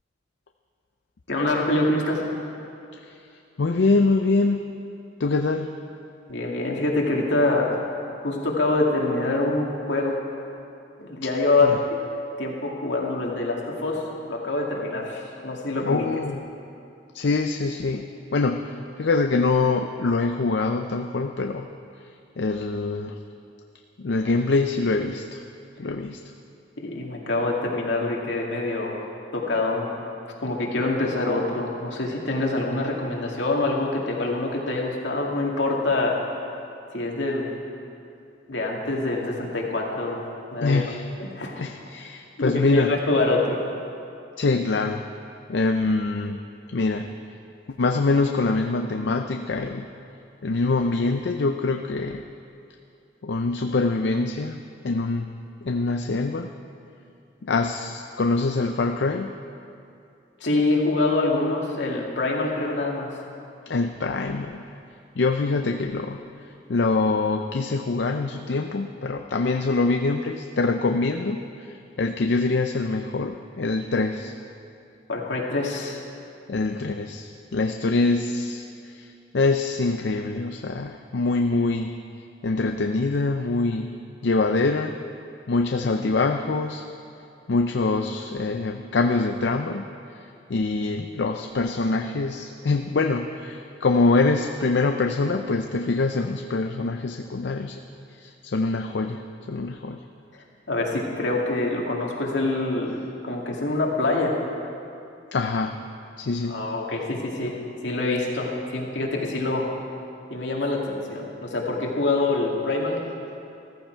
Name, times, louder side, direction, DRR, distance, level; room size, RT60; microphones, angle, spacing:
voice 1, 1.3-2.2 6.3-7.8 8.2-10.2 11.0-11.7 12.4-14.0 14.3-16.0 26.8-29.9 30.4-36.2 36.9-37.5 38.5-40.2 40.5-40.8 41.2-41.7 42.4-43.6 60.4-63.1 75.1-76.0 100.7-103.0 103.2-104.4 106.5-107.6 107.8-109.7 110.3-113.0, left 2 dB, 90° left, -1 dB, 2.2 m, -25 dB
voice 2, 3.6-4.9 5.2-5.7 11.6-11.8 15.8-16.4 17.1-21.7 22.4-23.2 24.0-25.4 25.8-26.2 40.6-41.1 41.6-43.0 44.4-45.0 45.5-47.1 47.7-49.9 50.4-52.2 53.2-54.6 54.8-55.3 55.6-56.5 57.4-59.4 63.7-64.6 65.2-66.2 66.7-74.4 76.5-81.9 82.4-83.9 84.2-85.0 85.5-86.9 87.5-89.9 90.1-97.8 98.1-100.0 105.3-105.7 106.2-106.6, left 3 dB, 70° left, 5 dB, 0.5 m, -24 dB
14.5 x 14.5 x 4.5 m, 2.7 s
head